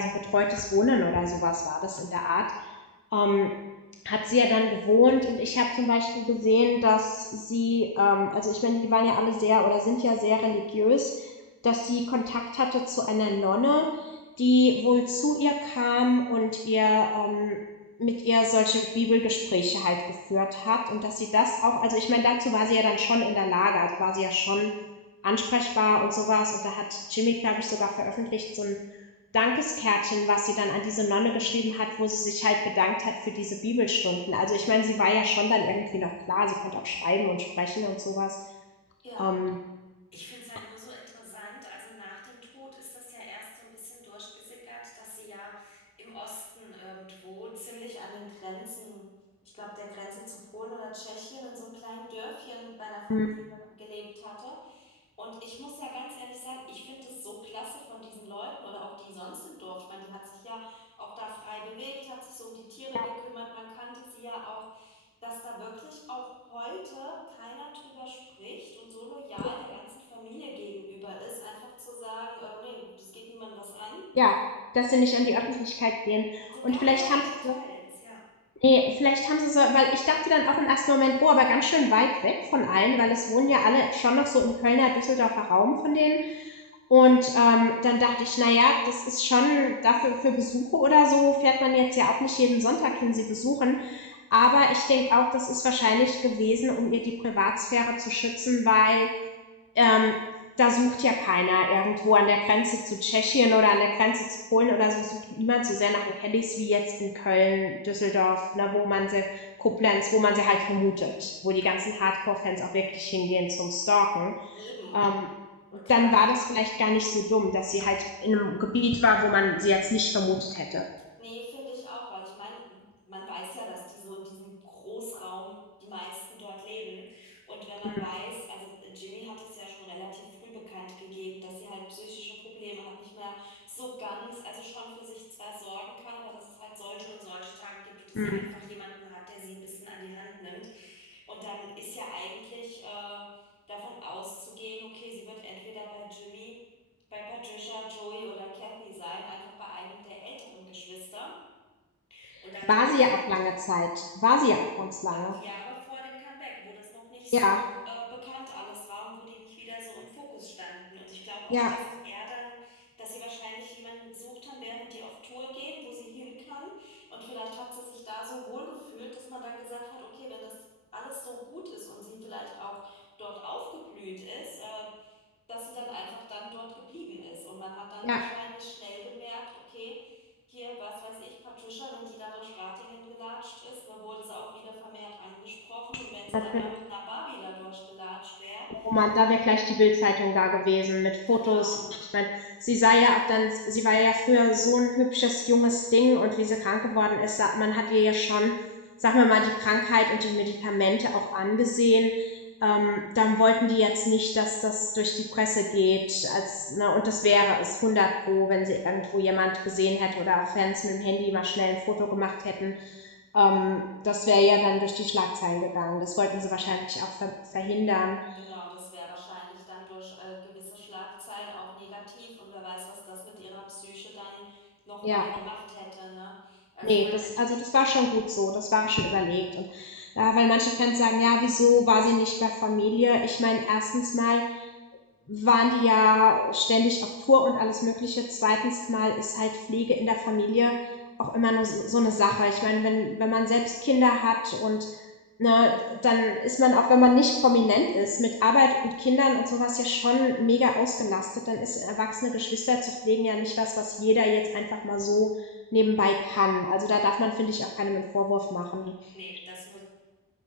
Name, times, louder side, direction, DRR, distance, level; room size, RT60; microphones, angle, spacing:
voice 1, 0.0-2.7 3.1-3.5 4.0-11.3 11.6-17.6 18.0-20.0 20.3-24.7 25.2-28.8 29.3-38.4 39.2-39.5 53.1-53.3 62.9-63.1 74.2-74.3 74.7-77.5 78.6-86.6 86.9-99.1 99.8-100.2 100.6-104.2 104.5-114.6 114.9-115.3 115.9-120.9 138.2-138.3 152.7-155.3 157.3-157.6 161.5-161.8 178.0-178.2 186.3-186.7 188.7-191.8 192.1-198.5 199.0-218.2 225.0-225.2 226.8-234.7 235.3-240.9 241.2-244.9 245.4-259.1, left 4 dB, 55° left, 4 dB, 0.8 m, -24 dB
voice 2, 39.0-39.4 40.1-49.0 49.5-74.1 74.9-75.1 76.5-78.2 114.5-115.0 115.7-116.2 121.2-146.6 147.1-151.3 152.1-152.8 155.1-157.5 157.8-170.5 170.9-175.2 175.5-189.0 191.3-191.8 216.2-216.4 218.3-227.2 259.1-259.8, left 1 dB, 30° left, -6 dB, 4.7 m, -43 dB
12.5 x 10.5 x 5.0 m, 1.2 s
head